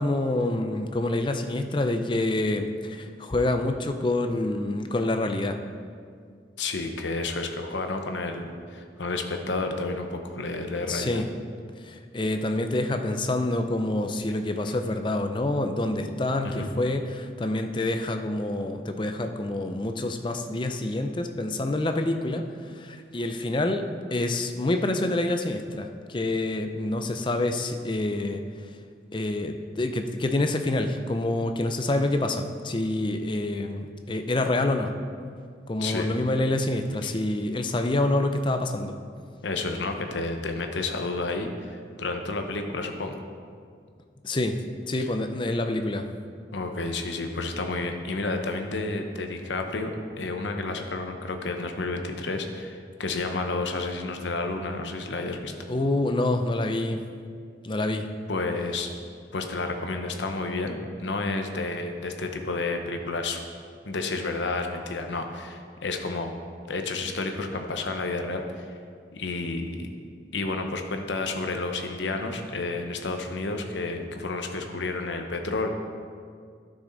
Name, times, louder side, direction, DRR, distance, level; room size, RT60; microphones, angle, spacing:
voice 1, 0.0-5.6 10.9-11.3 11.8-22.5 22.7-28.4 29.1-34.9 35.7-39.0 44.2-44.6 44.9-46.0 55.7-57.0 57.6-58.1, left 2 dB, 25° left, 6 dB, 0.5 m, -27 dB
voice 2, 6.6-11.2 16.4-16.7 35.8-36.1 37.0-37.1 39.4-43.3 45.0-45.1 46.5-55.5 58.3-58.9 59.3-63.4 63.9-66.3 66.7-68.8 69.1-69.9 70.3-75.7, left 3 dB, 90° left, 5 dB, 0.8 m, -31 dB
12.0 x 6.2 x 4.0 m, 2.1 s
head